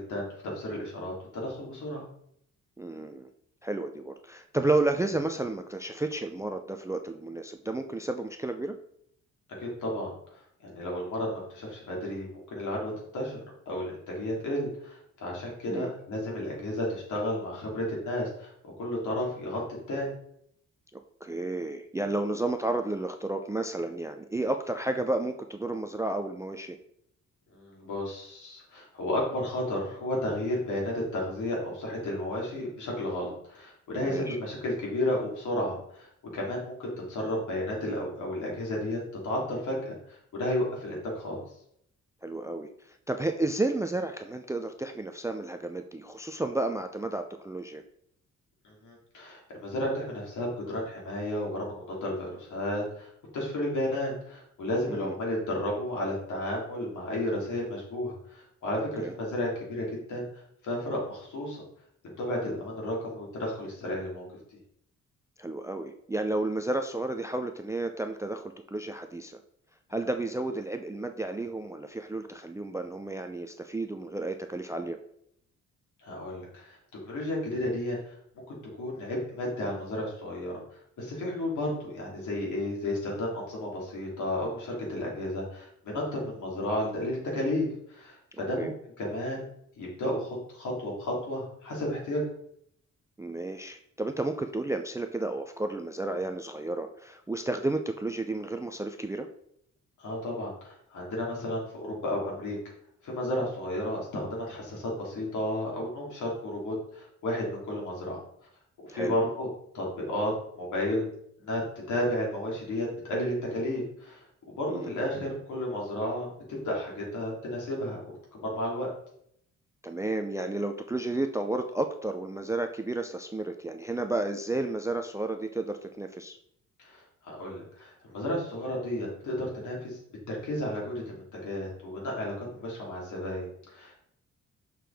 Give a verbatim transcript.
جدًا في تفسير الإشارات والتدخل بسرعة. إمم، حلوة دي برضه. طب لو الأجهزة مثلًا ما اكتشفتش المرض ده في الوقت المناسب، ده ممكن يسبب مشكلة كبيرة؟ أكيد طبعًا، يعني لو المرض ما اكتشفش بدري ممكن العدوى تنتشر أو الإنتاجية تقل، فعشان إمم، كده لازم الأجهزة تشتغل مع خبرة الناس وكل طرف يغطي التاني. أوكي. يعني لو نظام اتعرض للاختراق مثلًا يعني، إيه أكتر حاجة بقى ممكن تضر المزرعة أو المواشي؟ إمم، بُص، هو أكبر خطر هو تغيير بيانات التغذية أو صحة المواشي بشكل غلط، وده ماشي. هيسبب مشاكل كبيرة وبسرعة، وكمان ممكن تتسرب بيانات الأو أو الأجهزة ديّة تتعطل فجأة، وده هيوقف الإنتاج خالص. حلو أوي. طب ه إزاي المزارع كمان تقدر تحمي نفسها من الهجمات دي، خصوصًا بقى مع اعتمادها على التكنولوجيا؟ اهم. المزارع بتحمي نفسها بجدران حماية وبرامج مضادة للفيروسات وبتشفير البيانات، ولازم إمم، العمال يتدربوا على التعامل مع أي رسائل مشبوهة. وعلى فكرة في جامد. مزارع كبيرة جدا فيها فرق مخصوصة لمتابعة الأمان الرقمي والتدخل السريع للمواقف دي. حلو أوي. يعني لو المزارع الصغيرة دي حاولت إن هي تعمل تدخُّل تكنولوجيا حديثة، هل ده بيزوّد العبء المادي عليهم والّا في حلول تخلّيهم بقى إن هم يعني يستفيدوا من غير أي تكاليف عالية؟ هقول لك، التكنولوجيا الجديدة دي ممكن تكون عبء مادي على المزارع الصغيرة، بس في حلول برضو يعني زي إيه زي استخدام أنظمة بسيطة أو مشاركة الأجهزة من أكتر من مزرعة لتقليل التكاليف. فده أوكي، ممكن كمان يبدأوا خط خطوة بخطوة حسب احتياجهم. ماشي. طب أنت ممكن تقول لي أمثلة كده أو أفكار لمزارع يعني صغيرة واستخدمت التكنولوجيا دي من غير مصاريف كبيرة؟ اه طبعا، عندنا مثلا في أوروبا أو أمريكا في مزارع صغيرة استخدمت حساسات بسيطة أو إنهم شاركوا روبوت واحد من كل مزرعة. وفي حلو. برضه تطبيقات موبايل إنها تتابع المواشي ديت بتقلل التكاليف. وبرضه في إمم، الآخر كل مزرعة بتبدأ حاجتها تناسبها وبتكبر مع الوقت. تمام. يعني لو التكنولوجيا دي اتطوّرت أكتر والمزارع الكبيرة استثمرت، يعني هنا بقى إزاي المزارع الصغيرة دي تقدر تتنافس؟ هاقول لك، المزارع الصغيرة ديّة بتقدر تنافس بالتركيز على جودة المنتجات وبناء علاقات مباشرة مع الزباين.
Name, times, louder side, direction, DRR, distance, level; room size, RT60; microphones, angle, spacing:
voice 1, 0.0-2.0 9.6-10.1 10.6-19.6 19.9-20.1 27.5-36.1 36.3-41.4 48.6-60.2 60.6-61.6 62.0-64.3 76.0-76.8 77.0-78.4 78.8-80.6 81.0-89.5 89.8-92.2 100.0-102.6 103.0-108.2 108.9-109.5 109.7-111.1 111.4-111.6 111.9-118.9 126.8-130.0 130.3-134.0, left 1 dB, 70° left, -3 dB, 3.0 m, -32 dB
voice 2, 2.8-3.3 3.6-8.8 15.7-15.9 20.9-26.8 34.0-34.4 42.2-47.8 54.9-55.1 59.0-59.1 65.4-69.4 69.9-75.0 88.4-88.7 93.2-99.3 108.9-109.2 114.7-114.9 119.8-126.4, right 2 dB, 10° right, 6 dB, 0.3 m, -32 dB
6.6 x 5.9 x 3.4 m, 0.70 s
wide cardioid pair, 145°, 31 cm